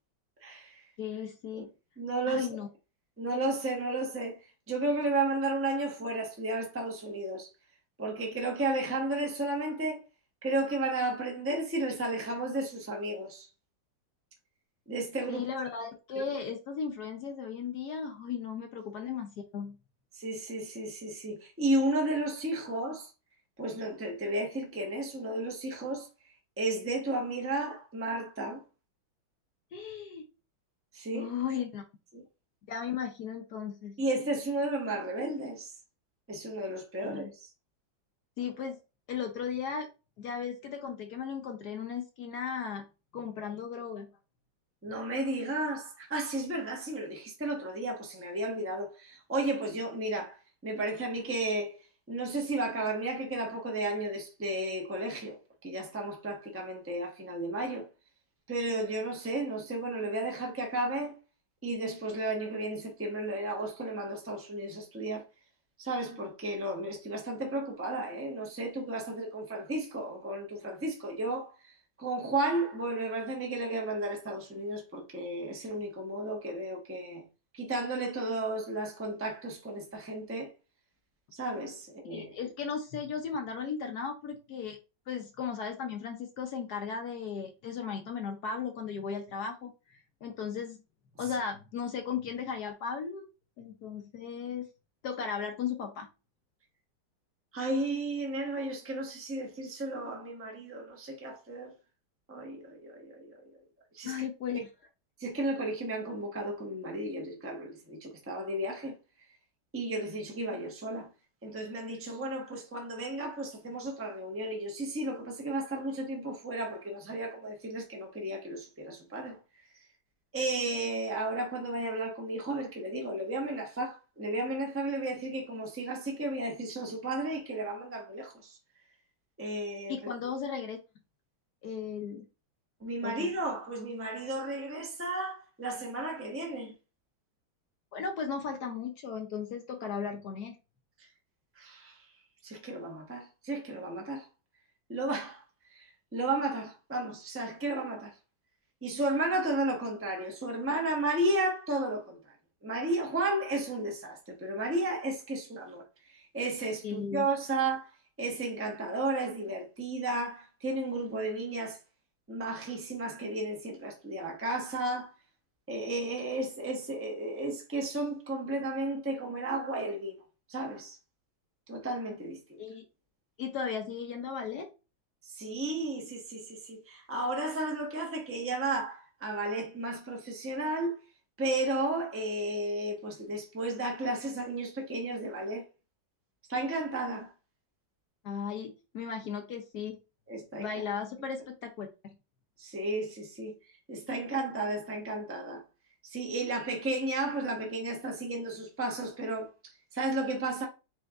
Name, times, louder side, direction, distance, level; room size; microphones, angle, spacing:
voice 1, 0.4-0.8 1.5-1.7 2.0-2.5 3.2-4.4 4.7-7.5 8.0-10.0 10.4-13.5 14.9-15.5 20.1-23.1 23.6-26.1 26.6-28.6 30.9-31.3 32.1-32.2 34.0-35.7 36.3-37.3 44.8-50.4 50.6-51.7 52.1-55.4 55.6-57.9 58.5-61.1 61.6-65.2 65.8-71.5 72.0-77.2 77.5-80.5 81.3-82.4 97.5-101.7 102.3-103.4 103.9-104.1 104.5-104.6 105.2-108.9 109.7-111.1 111.4-119.4 120.3-128.6 129.4-130.1 132.8-136.7 141.6-142.0 142.4-144.2 144.9-145.4 145.7-145.8 146.1-148.1 148.8-152.2 152.6-155.8 156.1-157.9 158.2-161.8 162.3-165.1 165.7-170.1 170.5-171.0 171.7-172.6 175.3-181.0 181.4-185.6 186.5-187.3 190.3-190.8 192.6-193.5 193.9-195.6 196.0-200.6, right 2 dB, 10° right, 0.6 m, -33 dB
voice 2, 1.0-1.7 2.3-2.7 15.3-19.8 29.7-30.3 31.1-31.8 32.7-34.0 37.0-37.3 38.4-38.8 39.1-39.9 40.2-42.8 43.1-44.1 82.1-84.8 85.1-90.8 91.2-93.3 93.6-94.7 95.0-96.1 104.0-104.7 129.9-130.8 131.6-132.2 133.0-133.3 137.9-140.6 156.8-157.3 172.6-172.9 173.4-174.7 188.2-190.0 190.6-192.1, left 6 dB, 65° left, 1.0 m, -36 dB
4.4 x 4.3 x 2.4 m
omnidirectional pair, 2.1 m